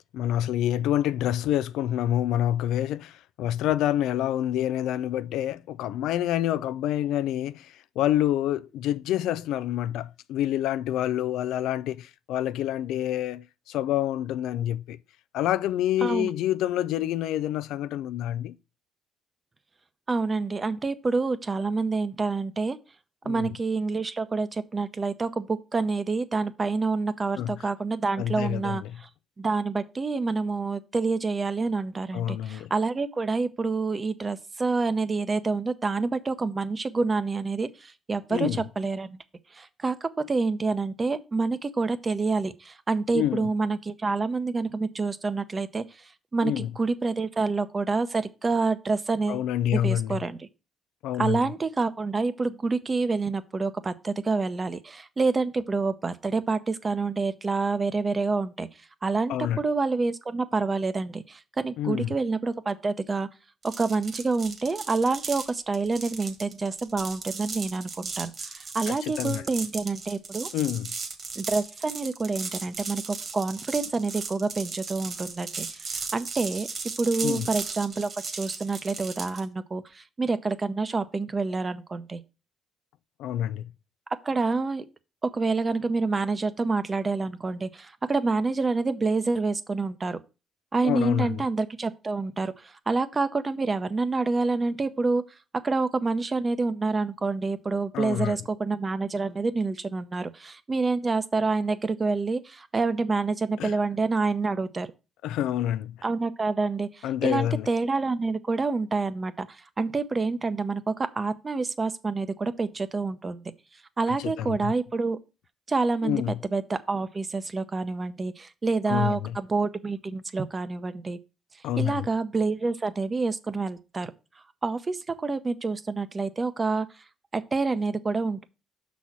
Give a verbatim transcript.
మనం అసలు ఎటువంటి డ్రెస్ వేసుకుంటున్నాము, మన యొక్క వేష వస్త్రధారణ ఎలా ఉంది అనే దాన్ని బట్టే ఒక అమ్మాయిని గాని, ఒక అబ్బాయిని గాని వాళ్ళు జడ్జ్ చేసేస్తున్నారనమాట. వీళ్ళు ఇలాంటి వాళ్ళు, వాళ్ళు అలాంటి వాళ్ళకి ఇలాంటి స్వభావం ఉంటుందని జెప్పి. అలాగే మీ అవును. జీవితంలో జరిగిన ఏదైనా సంఘటన ఉందా అండి? అవునండి. అంటే ఇప్పుడు చాలామందేంటనంటే, హ్మ్. మనకి ఇంగ్లీష్‌లో కూడా చెప్పినట్లయితే ఒక బుక్ అనేది దాని పైన ఉన్న ఆ! కవర్‌తో కాకుండా దాంట్లో అంతే ఉన్న గదండీ. దాన్ని బట్టి మనము తెలియజేయాలి అని అంటారండి. అవునండి. అలాగే కూడా ఇప్పుడు ఈ డ్రెస్ అనేది ఏదైతే ఉందో దాన్ని బట్టి ఒక మనిషి గుణాన్ని అనేది ఎవ్వరూ హ్మ్. చెప్పలేరండి. కాకపోతే ఏంటి అనంటే మనకి కూడా తెలియాలి. అంటే హ్మ్. ఇప్పుడు మనకి చాలామంది గనక మీరు చూస్తున్నట్లయితే మనకి హ్మ్. గుడి ప్రదేశాల్లో కూడా సరిగ్గా డ్రెస్ అవునండి. అనేది అవునండి. వేసుకోరండి. అవునండి. అలాంటియి కాకుండా ఇప్పుడు గుడికి వెళ్ళినప్పుడు ఒక పద్ధతిగా వెళ్ళాలి. లేదంటే ఇప్పుడు బర్త్‌డే పార్టీస్ కానివ్వండి, ఇట్లా వేరే వేరేగా ఉంటాయి. అలాంటప్పుడు అవునండి. వాళ్ళు వేసుకున్నా పర్వాలేదండి. కానీ హ్మ్. గుడికి వెళ్ళినప్పుడు ఒక పద్ధతిగా, ఒక మంచిగా ఉంటే అలాంటి ఒక స్టైల్ అనేది మెయింటైన్ చేస్తే బావుంటుందని నేననుకుంటాను. అలాగే ఖచ్చితంగా కూడా అండి. ఏంటి అనంటే ఇప్పుడు హ్మ్. డ్రెస్ అనేది కూడా ఏంటనంటే మనకొక కాన్ఫిడెన్స్ అనేది ఎక్కువగా పెంచుతూ ఉంటుందండి. అంటే ఇప్పుడు హ్మ్. ఫర్ ఎగ్జాంపుల్ ఒకటి చూస్తున్నట్లయితే ఉదాహరణకు మీరెక్కడికన్నా షాపింగ్‌కి వెళ్లారనుకోండి. అవునండి. అక్కడ ఒకవేళ గనక మీరు మేనేజర్‌తో మాట్లాడాలనుకోండి. అక్కడ మేనేజర్ అనేది బ్లేజర్ వేసుకొని ఉంటారు. ఆయనేంటంటే అవునవునండి. అందరికి చెప్తూ ఉంటారు. అలా కాకుండా మీరెవరినన్నా అడగాలనంటే ఇప్పుడు అక్కడ ఒక మనిషి అనేది ఉన్నారనుకోండి. ఇప్పుడు బ్లేజర్ అవునండి. ఏసుకోకుండా మేనేజర్ అనేది నిల్చొనున్నారు. మీరేం చేస్తారు? ఆయన దగ్గరికి వెళ్లి ఏవండీ మేనేజర్‌ని పిలవండి అని ఆయన్ని అడుగుతారు. అవునండి. అవునా కాదండి? అంతే ఇలాంటి గదండీ. తేడాలనేది కూడా ఉంటాయన్నమాట. అంటే ఇప్పుడేంటంటే మనకొక ఆత్మవిశ్వాసం అనేది కూడా పెంచుతూ ఉంటుంది. అలాగే ఖచ్చితంగా కూడా అండి. ఇప్పుడు చాలామంది హ్మ్. పెద్ద పెద్ద ఆఫీసెస్‌లో కానివ్వండి, లేదా ఒక అవునండి. బోర్డ్ మీటింగ్స్‌లో కానివ్వండి, అవునండి. ఇలాగా బ్లేజర్స్ అనేవి యేసుకొని వెళ్తారు. ఆఫీస్‌లో కూడా మీరు చూస్తున్నట్లయితే ఒక అటైర్ అనేది కూడా ఉంటుంది.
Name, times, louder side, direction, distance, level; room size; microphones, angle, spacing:
voice 1, 0.1-15.0 15.3-18.6 23.2-23.5 27.3-27.6 28.2-28.9 32.1-32.7 38.3-38.6 43.1-43.5 46.4-46.7 49.3-50.2 51.0-51.5 59.3-59.6 61.8-62.1 68.9-69.4 70.5-70.9 77.2-77.5 83.2-83.7 90.8-91.4 97.9-98.4 103.6-103.7 105.2-106.0 107.0-107.7 114.1-114.7 116.0-116.4 118.9-119.4 121.6-122.1, left 12 dB, 90° left, 0.3 m, -27 dB
voice 2, 16.0-16.3 20.1-22.8 23.2-29.1 29.4-39.2 39.5-45.8 46.3-49.4 49.7-50.5 51.2-58.7 59.0-63.3 63.6-70.5 71.4-76.7 77.0-82.2 84.2-84.8 85.2-90.2 90.7-95.2 95.6-104.9 106.0-113.5 114.0-115.2 115.7-116.2 116.5-121.2 121.8-124.1 124.6-126.9 127.3-128.4, right 3 dB, 30° right, 0.7 m, -27 dB
sound 1, 63.6-79.4, right 4 dB, 45° right, 1.6 m, -37 dB
6.1 x 4.1 x 5.9 m
cardioid pair, 90°, 0 cm